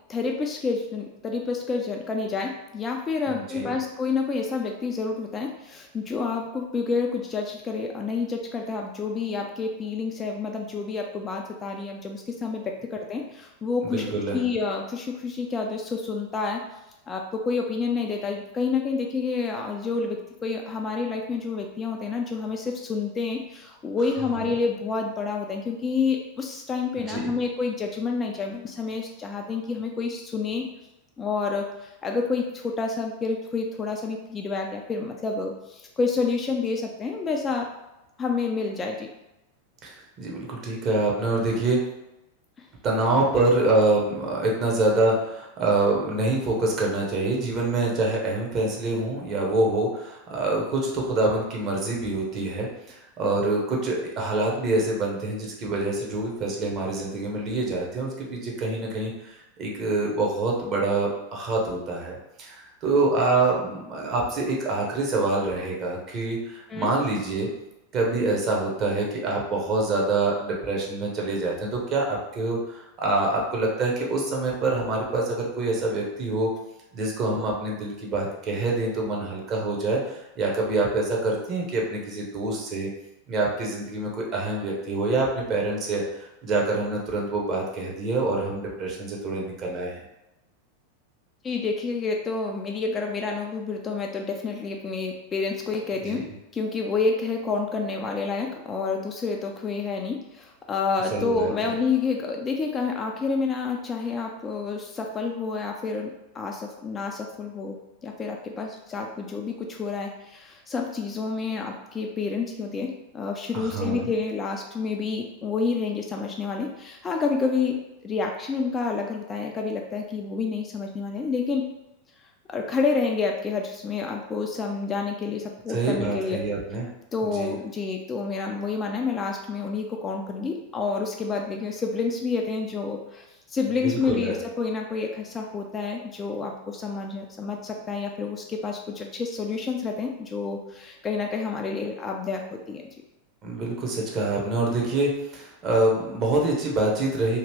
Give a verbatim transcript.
Therapist के therapist के ज कने जाएँ या फिर आपके जी। पास कोई ना कोई ऐसा व्यक्ति ज़रूर होता है, जो आपको बगैर कुछ जज करे अ, नहीं जज करता है, आप जो भी आपके फीलिंग्स है मतलब जो भी आपको बात सता रही है, आप जब उसके सामने व्यक्त करते हैं, वो बिल्कुल। खुशी-खुशी अ, खुशी-खुशी क्या होता है सु सुनता है, आपको कोई ओपिनियन नहीं देता है। कहीं न कहीं देखिए कि अ, जो व्यक्ति कोई हमारी लाइफ़ में जो व्यक्तियाँ होते हैं ना, जो हमें सिर्फ़ सुनते हैं, वही हमारे लिए बहुत बड़ा होता है क्योंकि उस टाइम पे ना जी, हमें कोई जजमेंट नहीं चाहिए, बस हमें चाहते हैं कि हमें कोई सुने और अगर कोई छोटा-सा फिर कोई थोड़ा-सा भी फीडबैक या फिर मतलब कोई सॉल्यूशन दे सकते हैं, वैसा हमें मिल जाए। जी। जी, बिल्कुल ठीक कहा आपने और देखिए तनाव पर अ, इतना ज़्यादा अ, नहीं फ़ोकस करना चाहिए। जीवन में चाहे अहम फैसले हों या वो हो अ, कुछ तो खुदावंद की मर्ज़ी भी होती है और कुछ हालात भी ऐसे बनते हैं जिसकी वज़ह से जो भी फैसले हमारी ज़िंदगी में लिए जाते हैं, उसके पीछे कहीं न कहीं एक बहुत बड़ा हाथ होता है। तो अ, आपसे एक आखिरी सवाल रहेगा कि हुँ। मान लीजिए कभी ऐसा होता है कि आप बहुत ज़्यादा डिप्रेशन में चले जाते हैं, तो क्या आपको अ, आपको लगता है कि उस समय पर हमारे पास अगर कोई ऐसा व्यक्ति हो, जिसको हम अपने दिल की बात कह दें तो मन हल्का हो जाए? या कभी आप ऐसा करती हैं कि अपने किसी दोस्त से या आपकी ज़िंदगी में कोई अहम व्यक्ति हो या अपने पेरेंट्स से जाकर हमने तुरंत वो बात कह दी है और हम डिप्रेशन से थोड़े निकल आए हैं? जी, देखिए ये तो मेरी अगर मेरा अनुभव फिर तो मैं तो डेफ़िनेटली अपने पेरेंट्स को ही कहती हूँ, जी, क्योंकि वो एक है काउंट करने वाले लायक और दूसरे तो कोई है नहीं। अ, सही तो बात मैं है। उन्हीं के क देखिए कह आखिर में ना चाहे आप अ, सफल हो या फिर असफ नासफल हो या फिर आपके पास साथ में जो भी कुछ हो रहा है, सब चीज़ों में आपके पेरेंट्स ही होते हैं। अ, शुरू से भी हाँ, थे, लास्ट में भी वही रहेंगे समझने वाले। हाँ, कभी-कभी रिएक्शन उनका अलग होता है, कभी लगता है कि वो भी नहीं समझने वाले हैं, लेकिन अ, खड़े रहेंगे आपके हर चीज़ में, आपको समझाने के लिए, सपोर्ट सही करने के बात लिए। कही आपने। जी, तो जी, तो मेरा वही मानना है, मैं लास्ट में उन्हीं को काउंट करूँगी और उसके बाद देखिए सिब्लिंग्स भी होते हैं जो सिब्लिंग्स में भी बिल्कुल। ऐसा कोई ना कोई एक ऐसा होता है जो आपको समझ समझ सकता है या फिर उसके पास कुछ अच्छे सॉल्यूशंस रहते हैं, जो कहीं न कहीं हमारे लिए लाभदायक होती है। जी। बिल्कुल सच कहा आपने और देखिए अ, बहुत ही अच्छी बातचीत रही।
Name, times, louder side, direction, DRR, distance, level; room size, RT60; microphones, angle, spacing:
voice 1, 0.1-14.0 14.3-16.6 17.1-30.6 31.2-37.7 38.2-39.1 66.7-66.9 91.4-96.2 96.5-107.8 108.0-121.7 122.5-126.4 127.1-142.8, left 4 dB, 20° left, 1 dB, 0.3 m, -29 dB
voice 2, 3.3-3.7 13.8-14.4 24.3-24.4 27.1-27.3 39.8-41.8 42.8-67.5 67.9-76.5 76.9-82.9 83.3-90.0 96.0-96.3 101.1-101.7 113.5-114.1 125.7-126.8 127.2-127.5 133.8-134.3 143.4-147.4, right 2 dB, 30° right, -2 dB, 0.9 m, -26 dB
2.9 x 2.8 x 3.0 m, 0.94 s
figure-of-eight pair, 90°, 0 cm